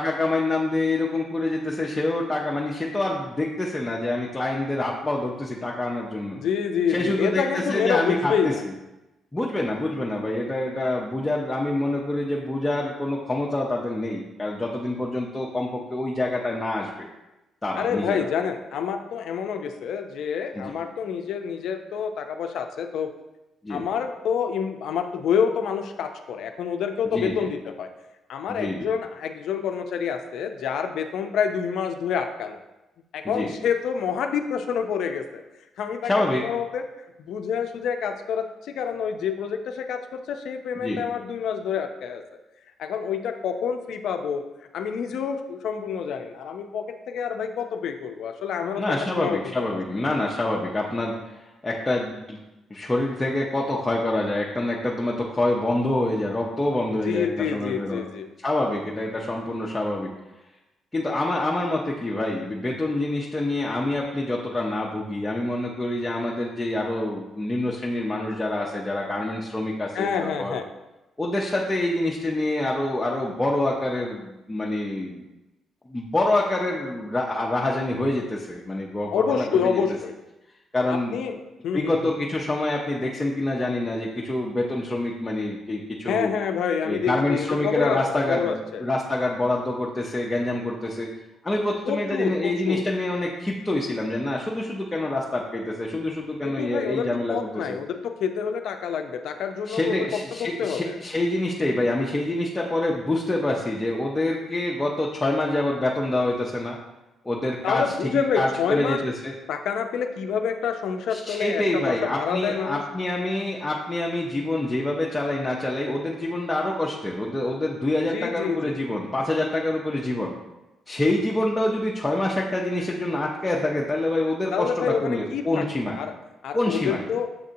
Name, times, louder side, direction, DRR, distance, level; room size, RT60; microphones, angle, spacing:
voice 1, 0.0-6.4 6.9-8.5 9.3-16.9 17.6-18.2 20.5-20.7 23.6-23.8 27.1-27.5 28.5-28.9 33.2-33.5 36.0-36.4 40.8-41.0 48.8-51.4 51.6-52.4 52.7-58.0 58.4-60.1 60.9-70.6 71.2-75.2 75.9-79.8 80.7-81.2 81.7-86.3 86.9-91.1 91.4-97.8 99.7-106.8 107.2-107.8 108.1-109.4 111.1-120.3 120.9-126.0 126.5-127.0, left 1 dB, 15° left, -3 dB, 0.5 m, -26 dB
voice 2, 6.4-8.6 17.8-23.1 23.7-27.9 28.3-32.6 33.1-35.4 35.8-36.1 36.4-36.8 37.2-42.2 42.8-44.4 44.7-49.7 57.0-58.3 69.9-70.6 79.1-80.2 80.9-81.4 81.6-82.1 86.1-88.0 88.3-88.8 91.9-92.8 96.4-101.0 107.6-109.0 109.5-112.8 118.1-118.8 124.5-125.6 125.9-126.1 126.4-127.3, left 7 dB, 75° left, 6 dB, 0.3 m, -27 dB
7.1 x 2.7 x 2.6 m, 1.0 s
cardioid pair, 90°, 0 cm